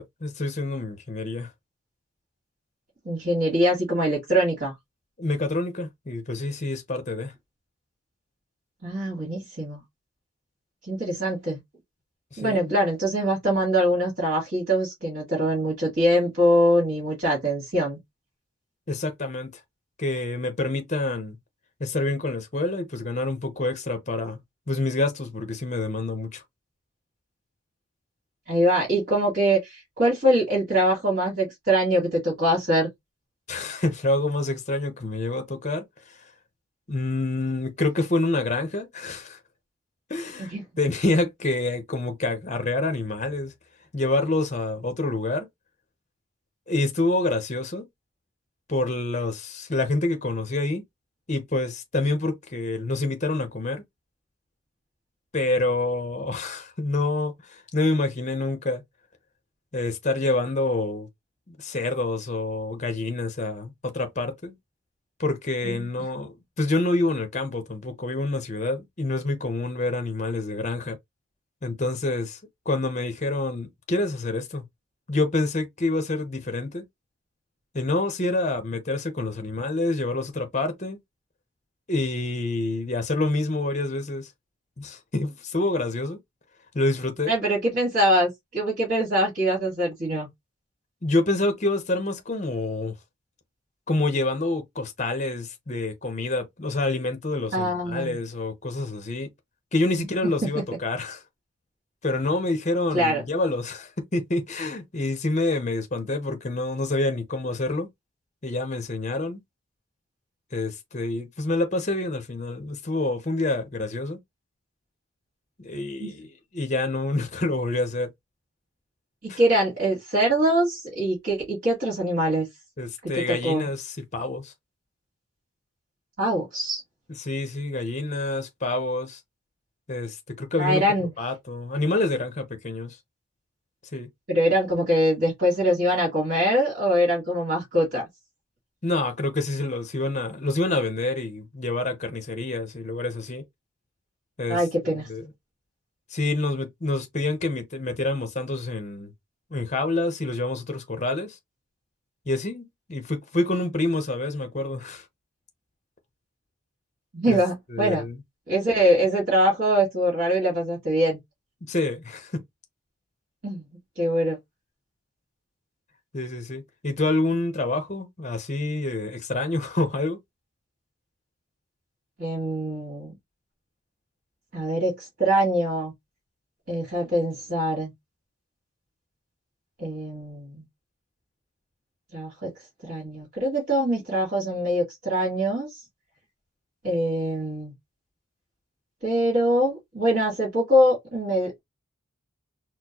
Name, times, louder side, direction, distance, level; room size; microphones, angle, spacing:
voice 1, 0.0-1.5 5.2-7.3 12.3-12.7 18.9-19.5 20.0-21.4 21.8-24.4 24.7-26.4 33.5-36.2 36.9-39.4 40.1-43.5 43.9-45.5 46.7-47.9 48.7-50.8 51.3-53.8 55.3-58.8 59.7-61.1 61.5-64.5 65.2-71.0 71.6-72.4 72.7-74.6 75.1-76.8 77.7-81.0 81.9-84.3 84.8-86.2 86.7-87.3 91.0-92.9 93.9-99.3 99.7-101.2 102.0-107.9 108.4-109.4 110.5-114.2 115.6-118.1 119.3-119.4 122.8-124.5 127.1-129.2 129.9-130.8 131.2-133.0 133.9-134.1 138.8-143.4 144.4-144.6 145.1-145.3 146.1-149.1 149.5-151.4 152.3-155.0 157.3-157.4 157.7-158.2 161.6-162.4 166.1-170.2, left 2 dB, 35° left, 0.8 m, -27 dB
voice 2, 3.1-4.7 8.8-9.8 10.9-11.6 12.4-18.0 28.5-32.9 40.4-40.6 65.6-65.7 87.3-90.3 97.5-98.2 102.9-103.2 116.0-116.1 119.4-122.5 123.0-123.6 126.2-126.8 130.6-131.1 134.3-138.0 144.5-145.1 157.1-158.0 158.5-161.2 163.4-163.6 164.0-164.4 172.2-173.1 174.5-175.9 176.7-177.9 179.8-180.6 182.1-182.5 182.8-185.7 186.8-187.7 189.0-191.6, equal, 45° right, 2.0 m, -23 dB
4.3 x 2.2 x 2.9 m
head